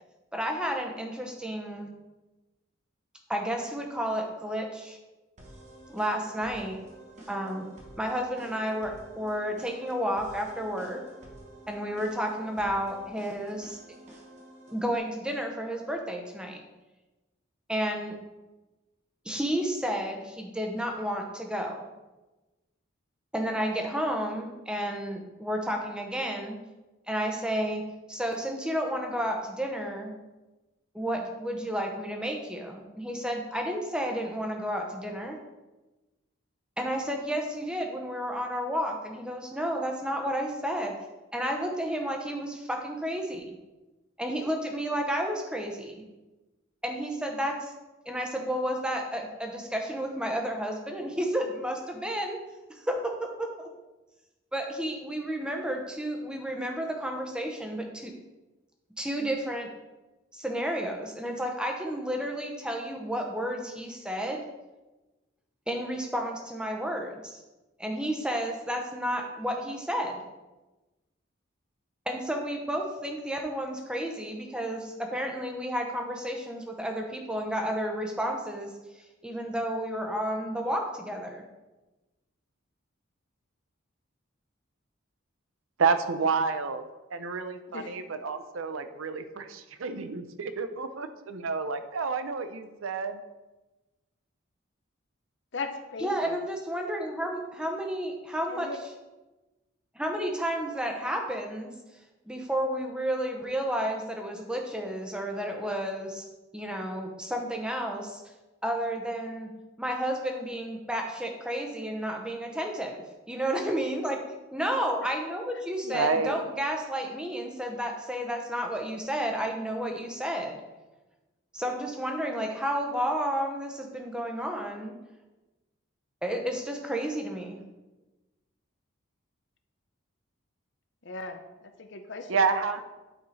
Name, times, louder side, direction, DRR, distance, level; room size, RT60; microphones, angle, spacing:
voice 1, 0.3-1.9 3.3-5.0 5.9-6.8 7.3-7.7 8.0-11.0 11.7-13.8 14.7-16.6 17.7-18.2 19.2-21.9 23.3-26.6 27.1-27.8 28.1-30.1 30.9-35.4 36.8-41.0 41.3-43.6 44.2-46.0 46.8-47.7 48.1-52.4 52.7-53.7 54.5-58.1 59.0-59.7 60.3-64.4 65.7-67.4 67.8-70.2 72.1-78.7 79.2-81.4 96.0-98.7 99.9-101.7 102.3-106.2 106.5-108.2 108.6-109.5 109.8-114.2 114.5-120.6 121.5-124.9 126.2-127.6, equal, 5° right, 2 dB, 0.8 m, -31 dB
sound 1, 5.4-15.0, right 1 dB, 35° right, 1.2 m, -49 dB
voice 2, 85.8-86.8 87.1-93.2 115.9-116.3 132.3-132.8, right 5 dB, 80° right, 10 dB, 0.6 m, -29 dB
voice 3, 87.7-88.0 95.5-96.4 98.5-98.8 115.8-116.1 131.0-132.4, left 4 dB, 60° left, 7 dB, 0.7 m, -37 dB
9.0 x 4.9 x 4.1 m, 1.1 s
head